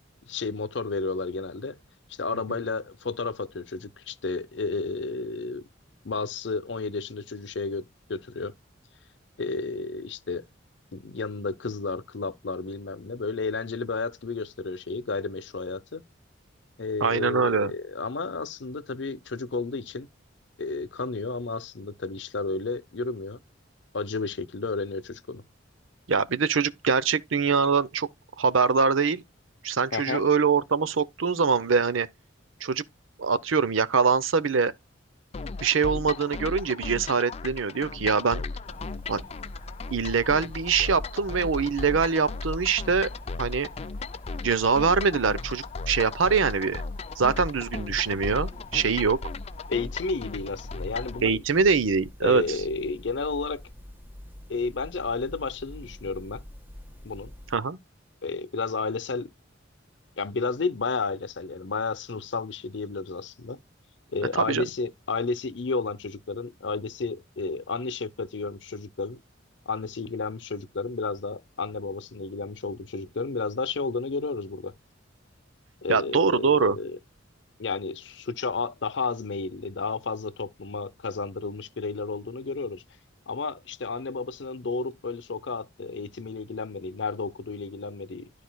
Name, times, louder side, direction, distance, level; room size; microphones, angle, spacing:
voice 1, 0.3-1.8 2.2-5.7 6.0-8.5 9.4-10.4 10.9-16.0 16.8-20.1 20.6-23.4 23.9-25.4 29.9-30.2 49.7-51.4 52.2-53.6 54.5-56.4 57.0-57.3 58.2-59.3 60.2-63.6 64.1-69.2 69.7-74.7 75.8-77.0 77.6-82.8 83.3-88.3, left 4 dB, 60° left, 0.7 m, -32 dB
voice 2, 17.0-17.7 26.1-28.1 28.4-29.2 29.6-32.1 32.6-32.8 33.2-34.7 35.6-38.4 39.1-39.2 39.9-43.1 43.4-43.7 44.4-46.8 47.2-49.2 51.2-52.4 57.5-57.8 64.4-64.7 75.9-76.8, right 5 dB, 85° right, 0.7 m, -23 dB
sound 1, 35.3-51.2, left 4 dB, 30° left, 0.4 m, -36 dB
sound 2, 38.6-57.6, left 1 dB, 10° right, 1.2 m, -44 dB
12.5 x 4.8 x 2.2 m
head